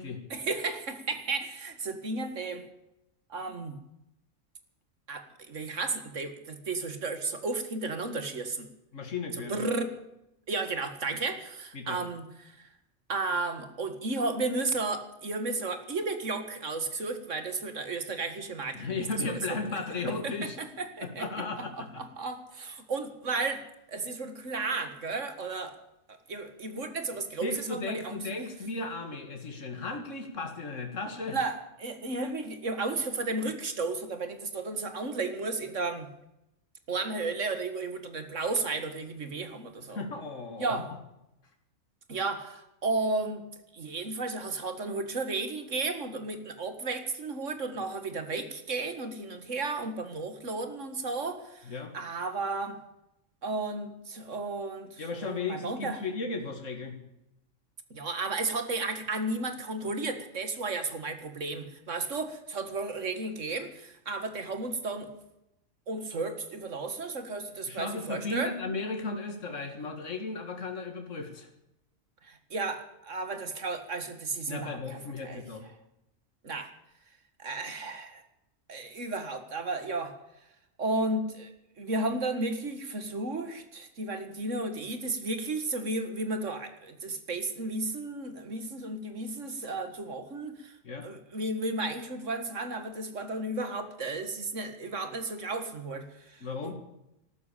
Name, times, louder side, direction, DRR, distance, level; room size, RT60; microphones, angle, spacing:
voice 1, 0.3-2.7 3.3-3.8 5.1-8.7 9.5-9.9 10.5-12.7 13.1-19.6 20.1-21.3 21.6-23.6 23.9-25.8 26.1-28.2 31.3-36.1 36.9-40.0 40.6-40.9 42.1-43.5 43.7-52.8 53.4-56.0 57.9-65.1 65.9-68.5 72.2-75.4 76.4-76.7 77.4-78.2 78.7-80.2 80.8-90.8 91.0-96.8, right 3 dB, 75° right, 8 dB, 2.2 m, -33 dB
voice 2, 8.9-9.6 11.7-12.0 18.7-20.6 21.0-22.0 27.4-31.4 39.9-40.8 51.6-51.9 55.0-57.0 67.7-71.5 74.5-75.7 90.8-91.1 96.4-96.8, left 3 dB, 75° left, 4 dB, 2.3 m, -35 dB
13.5 x 12.5 x 8.4 m, 0.86 s
omnidirectional pair, 1.3 m